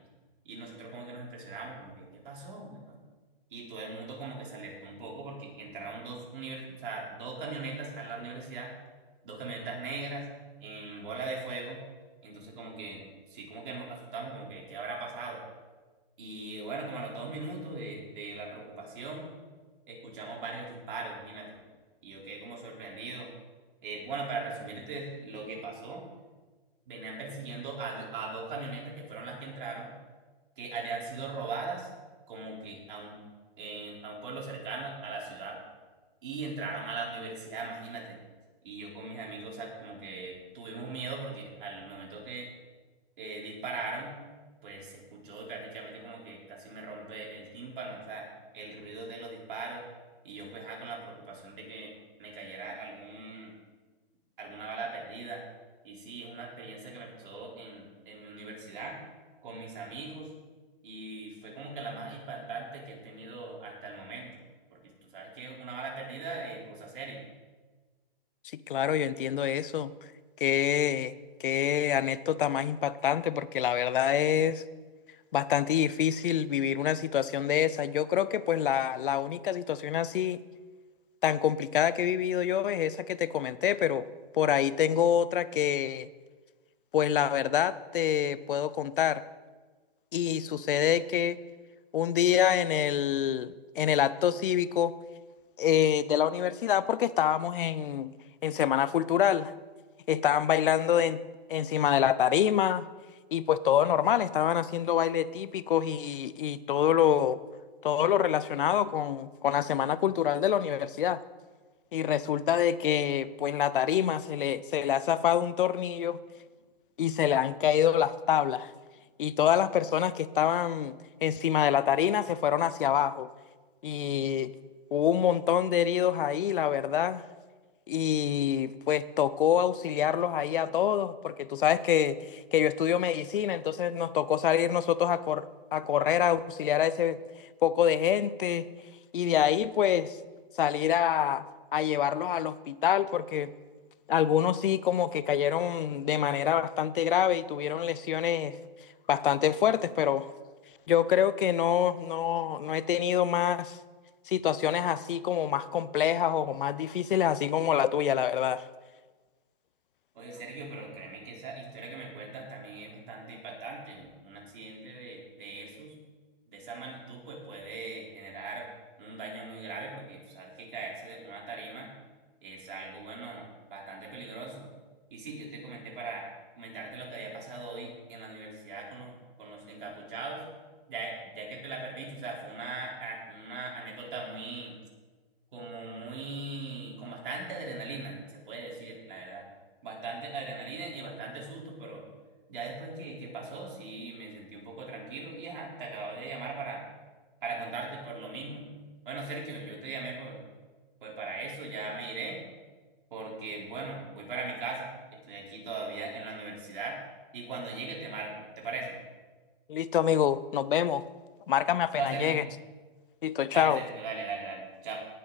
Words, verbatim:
Y nosotros como que nos impresionamos, como que, ¿qué pasó? Y todo el mundo como que se alertó un poco porque entraron dos, univers- o sea, dos camionetas a la universidad, dos camionetas negras en bola de fuego. Entonces como que, sí, como que nos asustamos, como que, ¿qué habrá pasado? Y bueno, como a los dos minutos de, de la preocupación, escuchamos varios disparos, imagínate. Y yo quedé como sorprendido. Eh, bueno, para resumirte lo que pasó, venían persiguiendo a, a dos camionetas que fueron las que entraron, que habían sido robadas como que a un, eh, a un pueblo cercano a la ciudad y entraron a la universidad, imagínate. Y yo con mis amigos, o sea, como que tuvimos miedo porque al momento que eh, dispararon, pues se escuchó prácticamente como que casi me rompe el tímpano, o sea, el ruido de los disparos y yo pues ah, con la preocupación de que me cayera algún, alguna bala perdida. Y sí, es una experiencia que me pasó en, en mi universidad con mis amigos y fue como que la más impactante que he tenido hasta el momento, porque tú sabes que una bala perdida es cosa seria. Sí, claro, yo entiendo eso. Qué, qué anécdota más impactante, porque la verdad es bastante difícil vivir una situación de esa. Yo creo que pues la, la única situación así tan complicada que he vivido yo es esa que te comenté, pero por ahí tengo otra que pues la verdad te puedo contar. Y sucede que un día en el, en el acto cívico eh, de la universidad, porque estábamos en, en Semana Cultural, estaban bailando en- encima de la tarima y pues todo normal, estaban haciendo bailes típicos y, y todo lo, todo lo relacionado con, con la Semana Cultural de la universidad. Y resulta de que pues la tarima se le, se le ha zafado un tornillo y se le han caído las tablas. Y todas las personas que estaban encima de la tarima se fueron hacia abajo. Y hubo un montón de heridos ahí, la verdad. Y pues tocó auxiliarlos ahí a todos, porque tú sabes que, que yo estudio medicina, entonces nos tocó salir nosotros a, cor- a correr, a auxiliar a ese poco de gente. Y de ahí pues salir a, a llevarlos al hospital, porque algunos sí como que cayeron de manera bastante grave y tuvieron lesiones bastante fuertes, pero yo creo que no, no, no he tenido más situaciones así como más complejas o más difíciles así como la tuya, la verdad. Oye, Sergio, pero créeme que esa historia que me cuentas también es bastante impactante. Un accidente de, de esos, de esa magnitud, pues puede generar un daño muy grave porque tú sabes que caerse de una tarima es algo, bueno, bastante peligroso. Y sí, yo te comenté para comentarte lo que había pasado hoy en la universidad con los, con los encapuchados, ya, ya que te la perdiste, o sea, fue una, una anécdota muy como muy, con bastante adrenalina, se puede decir, la verdad. Bastante adrenalina y bastante susto, pero ya después que, que pasó, sí me sentí un poco tranquilo y ajá, te acabo de llamar para, para contarte por lo mismo. Bueno, Sergio, yo te llamé por, pues para eso, ya me iré, porque bueno, voy para mi casa, estoy aquí todavía en la universidad y cuando llegue te marco, ¿te parece? Listo, amigo, nos vemos. Márcame apenas Dale, llegues. Listo, dale, Sergio, chao. dale, dale, dale, chao.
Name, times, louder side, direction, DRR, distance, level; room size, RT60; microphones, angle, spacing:
voice 1, 0.4-2.9 3.5-8.7 9.2-10.3 10.6-11.8 12.2-15.4 16.2-19.3 19.9-21.6 22.0-23.3 23.8-26.0 26.9-29.9 30.6-31.9 32.3-33.2 33.6-35.6 36.2-38.2 38.6-42.5 43.2-44.2 44.6-48.3 48.5-49.8 50.2-51.9 52.2-53.5 54.4-55.4 55.8-59.0 59.4-60.3 60.8-64.3 64.7-64.8 65.1-67.2 160.1-165.9 166.5-168.7 169.0-171.9 172.4-174.7 175.1-176.3 176.6-180.4 180.9-184.7 185.5-189.5 189.8-192.0 192.5-196.8 197.4-198.6 199.1-200.4 201.0-202.4 203.1-207.0 207.3-209.0 212.0-212.4 213.5-215.0, right 3 dB, 55° right, -2 dB, 4.2 m, -40 dB
voice 2, 68.7-69.9 70.4-71.1 71.4-74.6 75.3-80.4 81.2-84.0 84.3-86.1 86.9-89.2 90.1-91.4 91.9-94.9 95.6-98.1 98.4-99.5 100.1-102.9 103.3-107.4 107.8-111.2 111.9-116.2 117.0-118.7 119.2-120.9 121.2-123.3 123.8-124.5 124.9-127.2 127.9-135.5 135.7-137.2 137.6-138.7 139.1-140.2 140.6-141.4 141.7-143.5 144.1-148.6 149.1-150.3 150.9-153.8 154.3-158.6 209.7-211.0 211.5-212.4 213.2-213.8, left 10 dB, 60° left, 17 dB, 0.6 m, -26 dB
18.0 x 7.5 x 4.1 m, 1.4 s
hypercardioid pair, 160°, 30 cm